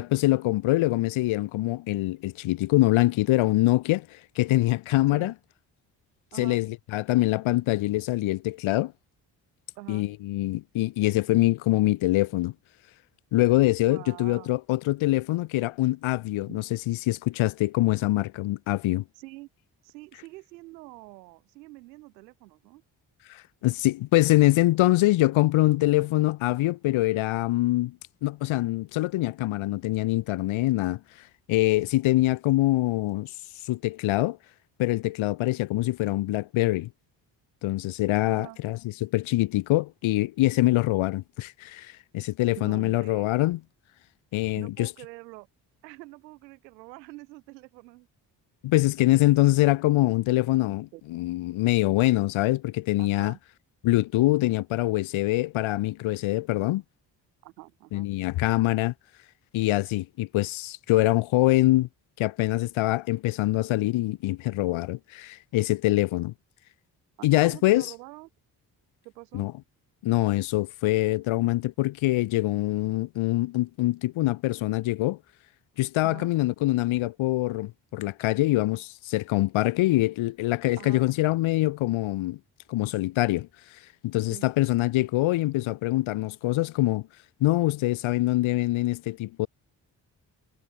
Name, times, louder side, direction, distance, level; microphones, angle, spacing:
voice 1, 0.0-5.3 6.4-8.9 9.9-12.5 13.3-19.0 23.3-28.0 28.2-31.0 31.5-33.3 33.6-34.4 34.8-36.9 37.6-43.6 44.3-44.9 48.6-53.3 53.8-56.8 57.9-58.9 59.5-61.9 62.2-66.3 67.2-67.9 69.3-69.5 70.0-75.2 75.8-82.4 82.7-87.0 87.4-89.5, left 17 dB, 70° left, 1.3 m, -24 dB
voice 2, 9.7-10.1 13.9-14.5 16.5-16.6 19.2-19.5 19.8-22.8 38.2-38.6 42.6-43.4 44.6-45.5 45.8-48.1 50.9-51.0 53.0-53.4 57.4-58.1 67.2-68.3 69.0-69.5 76.0-76.3 80.8-81.1 84.3-84.5, right 21 dB, 90° right, 7.5 m, -45 dB
hypercardioid pair, 40°, 49 cm